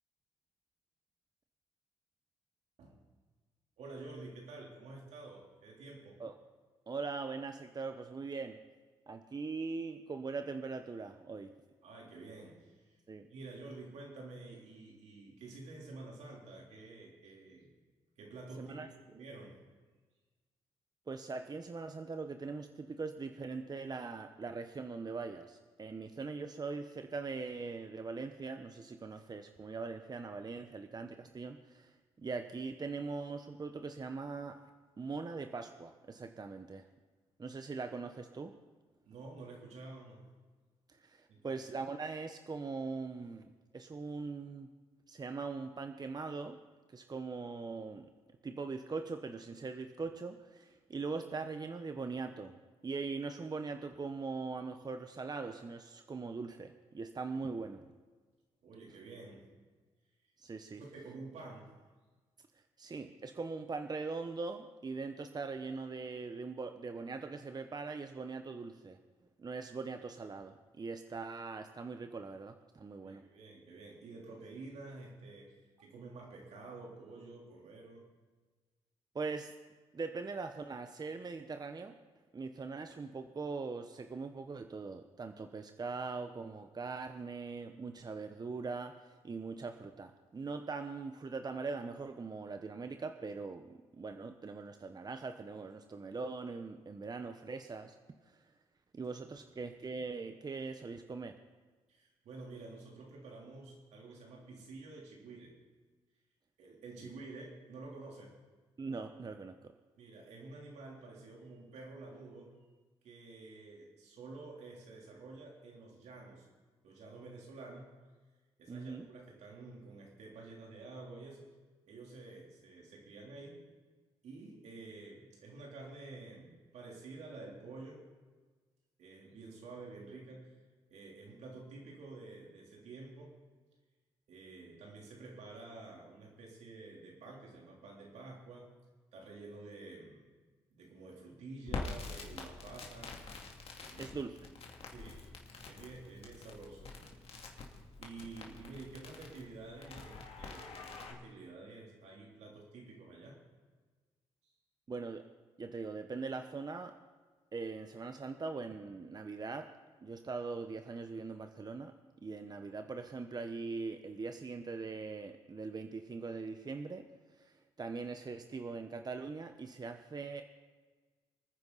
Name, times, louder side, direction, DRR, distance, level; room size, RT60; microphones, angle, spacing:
voice 1, 3.8-6.2 11.8-13.0 13.3-17.7 18.2-19.6 39.0-40.3 41.3-41.5 58.6-59.5 60.7-61.7 73.0-78.1 101.9-105.6 106.6-108.3 110.0-112.6 113.0-116.5 116.8-118.0 118.6-121.5 121.9-123.6 124.2-128.1 129.0-130.5 130.9-133.4 134.3-138.7 139.1-140.3 140.7-143.2 143.8-144.1 144.9-145.3 145.6-147.6 148.0-153.4 154.4-154.5, right 3 dB, 80° right, -1 dB, 3.5 m, -50 dB
voice 2, 6.9-8.6 9.1-11.5 13.1-13.3 18.6-18.9 21.1-34.6 35.0-36.9 37.4-38.5 40.9-44.7 45.1-46.6 46.9-48.1 48.4-52.6 52.8-57.8 60.4-60.8 62.5-69.0 69.4-73.2 79.1-79.5 79.9-81.9 82.3-98.0 98.2-98.4 98.9-101.3 108.8-109.7 118.7-119.1 144.0-144.4 154.9-155.2 155.6-156.9 157.5-159.7 160.0-161.9 162.2-167.1 167.3-170.4, right 4 dB, 35° right, 7 dB, 1.0 m, -41 dB
Crackle, 141.7-151.1, left 3 dB, 60° left, 2.6 m, -46 dB
26.0 x 9.7 x 4.1 m, 1.4 s
supercardioid pair, 60°, 12 cm